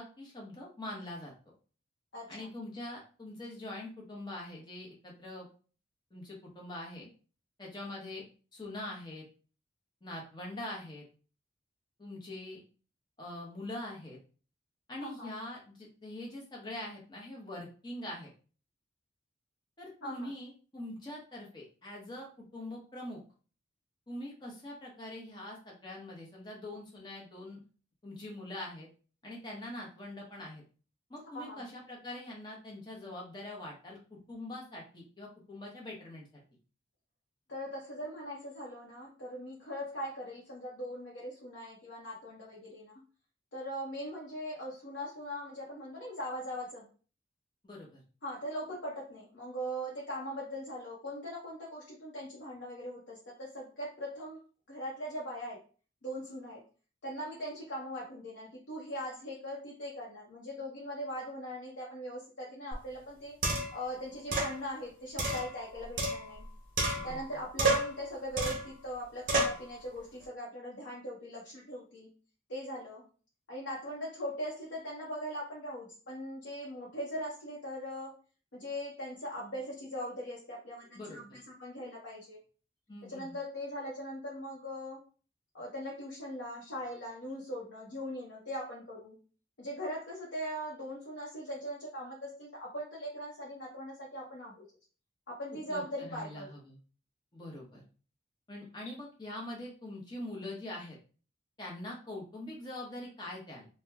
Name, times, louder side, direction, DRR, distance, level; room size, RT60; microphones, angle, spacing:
voice 1, 0.0-1.3 2.3-5.5 6.1-7.1 7.6-8.2 8.5-9.2 10.0-11.0 12.0-12.6 13.2-14.2 14.9-18.3 19.8-23.2 24.1-27.6 28.0-28.9 29.2-30.6 31.1-36.3 47.6-48.0 66.9-67.2 80.9-81.2 82.9-83.3 95.7-96.8 97.3-97.8 98.5-101.0 101.6-103.7, left 1 dB, 25° left, -3 dB, 0.8 m, -43 dB
voice 2, 2.1-2.5 15.0-15.3 20.0-20.3 31.3-31.6 37.5-43.0 43.5-46.9 48.2-54.4 54.7-55.6 56.0-56.6 57.0-63.3 63.7-66.4 67.0-72.1 72.5-73.0 73.5-78.1 78.5-82.4 83.1-85.0 85.5-89.1 89.6-94.5 95.4-96.5, equal, 70° left, -5 dB, 0.8 m, -40 dB
sound 1, 62.7-62.8 63.4-63.8 64.3-64.5 65.2-66.5 66.8-67.3 67.6-68.0 68.4-68.7 69.3-69.6, right 2 dB, 45° right, 0.8 m, -30 dB
2.9 x 2.1 x 3.4 m, 0.39 s
head